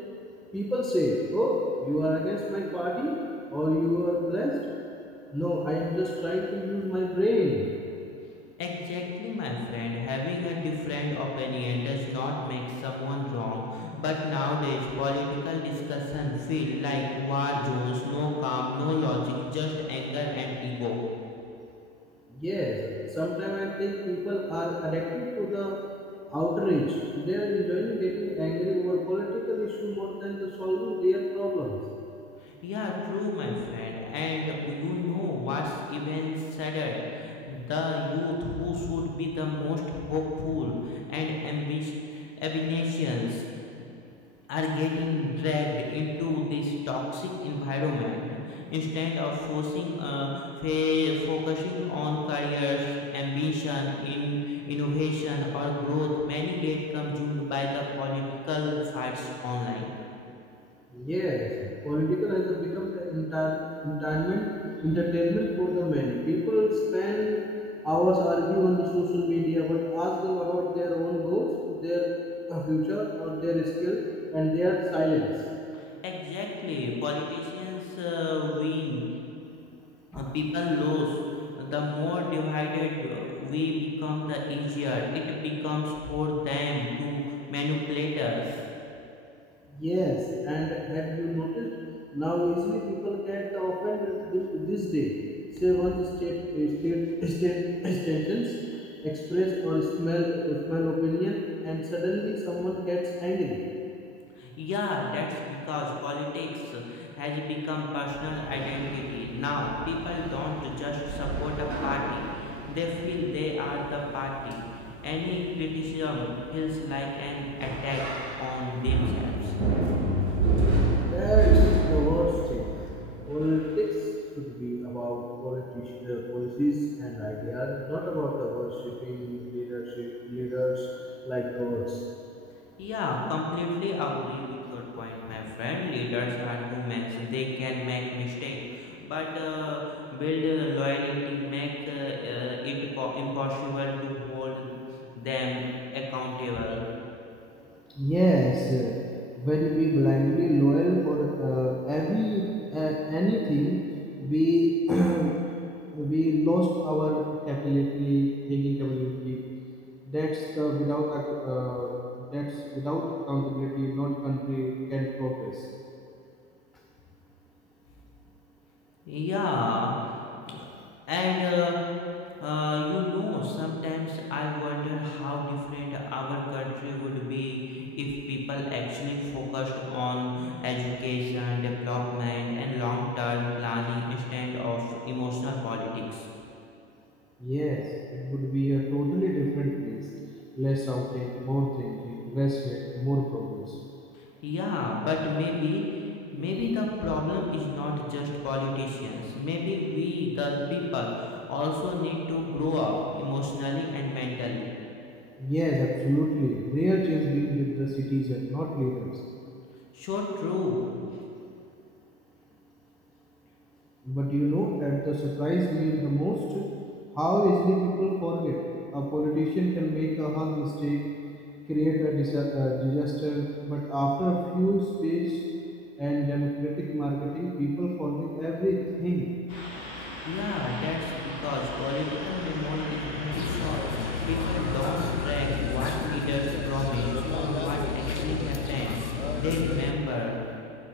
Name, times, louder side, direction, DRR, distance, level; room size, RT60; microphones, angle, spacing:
voice 1, 0.5-3.2 3.5-4.6 5.3-7.6 22.4-25.8 26.3-31.8 60.9-64.5 64.8-67.5 67.8-71.5 71.8-72.1 72.5-74.0 74.3-75.3 80.1-80.3 89.7-91.7 92.1-95.1 95.6-103.6 121.1-122.7 123.3-123.9 124.4-130.9 131.3-132.0 148.0-149.0 149.4-152.4 152.7-153.8 154.2-155.3 155.9-159.4 160.1-161.9 162.3-165.7 187.4-190.0 190.6-193.8 205.4-209.1 214.1-216.6 217.2-218.6 218.9-221.0 221.7-225.4 226.0-229.3, equal, ahead, -2 dB, 0.5 m, -27 dB
voice 2, 8.6-21.0 32.4-43.4 44.5-59.9 75.7-79.0 80.1-88.6 104.4-118.0 118.4-119.5 132.8-145.6 145.9-146.8 169.0-170.2 170.5-170.6 171.1-171.8 172.4-186.3 194.2-204.7 209.9-211.0 230.0-240.5, left 3 dB, 35° left, 1 dB, 1.7 m, -30 dB
sound 1, 108.1-123.7, right 2 dB, 70° right, 2.0 m, -28 dB
sound 2, 229.5-235.1, left 1 dB, 60° left, 2.7 m, -38 dB
sound 3, 233.3-239.9, left 6 dB, 80° left, 0.7 m, -31 dB
10.0 x 7.5 x 5.7 m, 2.6 s
figure-of-eight pair, 95°, 34 cm